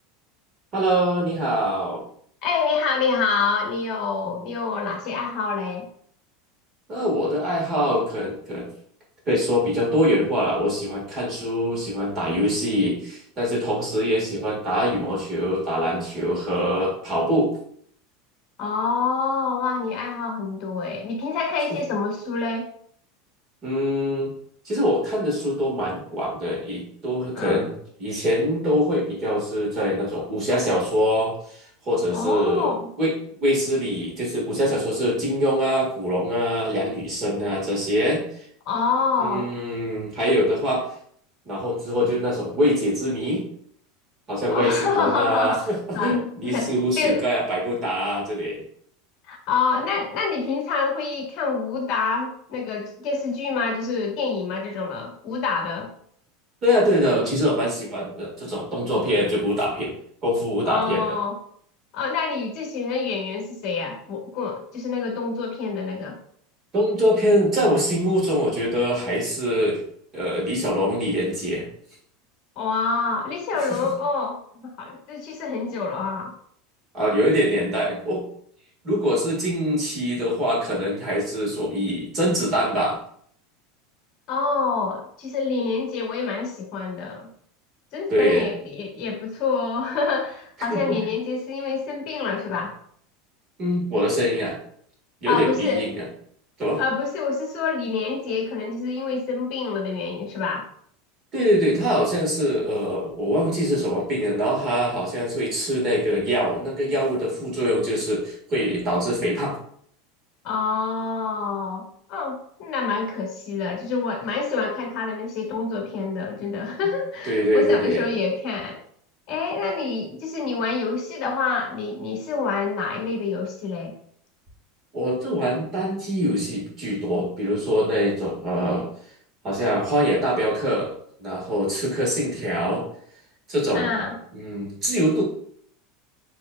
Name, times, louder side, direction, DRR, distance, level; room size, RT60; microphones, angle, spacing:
voice 1, 0.7-2.0 4.2-4.4 6.9-8.7 9.3-17.5 23.6-24.3 24.6-33.1 33.4-38.5 39.2-40.9 41.5-43.4 44.3-48.6 56.6-59.9 60.2-61.2 66.7-69.8 70.1-71.7 73.6-73.8 76.9-78.2 78.8-83.0 88.1-88.5 90.7-91.0 93.6-94.6 95.2-96.0 96.6-96.8 101.3-109.6 117.3-118.0 124.9-128.8 129.4-130.9 131.2-132.8 133.5-134.0 134.3-135.2, equal, 25° right, -3 dB, 1.8 m, -23 dB
voice 2, 2.4-5.9 18.6-22.7 27.3-27.7 32.1-32.9 38.7-39.5 44.5-45.7 45.9-47.3 49.3-55.9 60.7-61.4 61.9-66.2 72.6-76.3 84.3-87.3 87.9-92.8 95.3-95.8 96.8-100.6 110.4-118.8 119.3-123.9 133.7-134.2, left 4 dB, 40° left, 1 dB, 1.3 m, -27 dB
7.3 x 3.0 x 2.4 m, 0.63 s
supercardioid pair, 160°, 0 cm